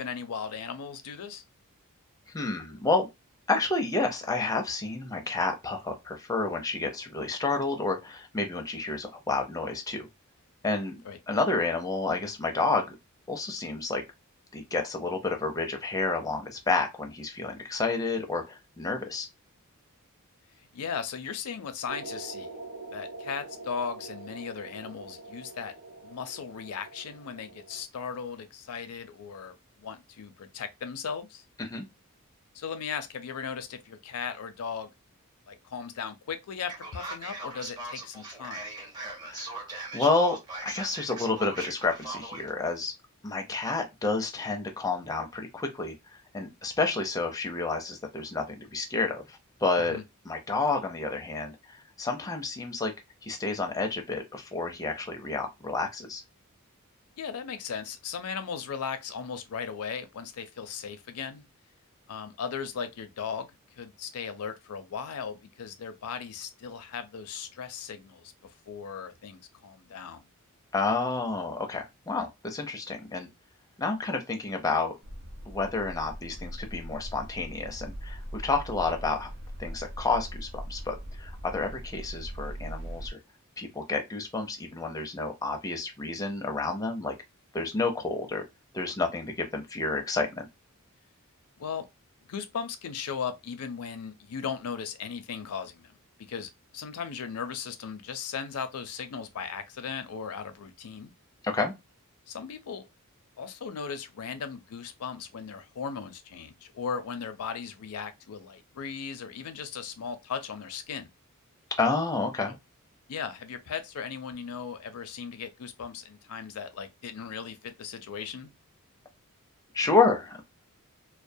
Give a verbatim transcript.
Can any wild animals do this? Hmm. Well, actually, yes, I have seen my cat puff up her fur when she gets really startled, or maybe when she hears a loud noise too. And Right. another animal, I guess my dog, also seems like he gets a little bit of a ridge of hair along his back when he's feeling excited or nervous. Yeah, so you're seeing what scientists see that cats, dogs, and many other animals use that muscle reaction when they get startled, excited, or want to protect themselves. Hmm. So let me ask, have you ever noticed if your cat or dog like calms down quickly after Who might puffing up, or become does it take responsible some for time? any impairments or damage Well, caused by I guess there's a scientific little bit of a explosion the discrepancy following? here, as my cat does tend to calm down pretty quickly, and especially so if she realizes that there's nothing to be scared of. But Hmm. my dog, on the other hand, sometimes seems like he stays on edge a bit before he actually rea- relaxes. Yeah, that makes sense. Some animals relax almost right away once they feel safe again. Um, others, like your dog, could stay alert for a while because their bodies still have those stress signals before things calm down. Oh, okay. Wow, that's interesting. And now I'm kind of thinking about whether or not these things could be more spontaneous. And we've talked a lot about things that cause goosebumps, but are there ever cases where animals or people get goosebumps even when there's no obvious reason around them? Like there's no cold or there's nothing to give them fear or excitement. Well, goosebumps can show up even when you don't notice anything causing them because sometimes your nervous system just sends out those signals by accident or out of routine. Okay. Some people also notice random goosebumps when their hormones change or when their bodies react to a light breeze or even just a small touch on their skin. Oh, okay. Yeah, have your pets or anyone you know ever seemed to get goosebumps in times that like didn't really fit the situation? Sure.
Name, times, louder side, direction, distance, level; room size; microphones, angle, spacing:
voice 1, 0.0-1.4 11.0-11.2 20.7-22.5 22.9-25.7 26.0-31.4 32.5-34.9 35.5-38.7 49.9-50.0 57.2-61.4 62.1-63.5 63.8-68.3 68.7-70.2 91.6-91.9 92.3-96.0 96.3-101.1 102.3-102.8 103.4-111.1 112.5-112.6 113.1-118.5, left 6 dB, 75° left, 0.5 m, -37 dB
voice 2, 2.3-3.1 3.5-10.1 10.6-11.0 11.3-13.0 13.3-14.0 14.5-19.3 31.6-31.9 39.2-39.6 39.9-42.9 43.2-45.9 46.3-50.0 50.3-52.9 53.2-56.2 70.7-73.3 73.8-74.9 75.5-79.3 79.6-83.2 83.6-87.2 87.5-88.5 88.7-90.5 101.4-101.7 111.8-112.6 119.7-120.4, left 3 dB, 15° left, 0.5 m, -30 dB
sound 1, 21.9-27.8, right 2 dB, 85° right, 1.2 m, -44 dB
Male speech man speaking, 36.7-42.5, right 2 dB, 20° right, 0.8 m, -39 dB
sound 2, 75.0-83.1, equal, 60° right, 0.6 m, -40 dB
2.2 x 2.2 x 2.6 m
head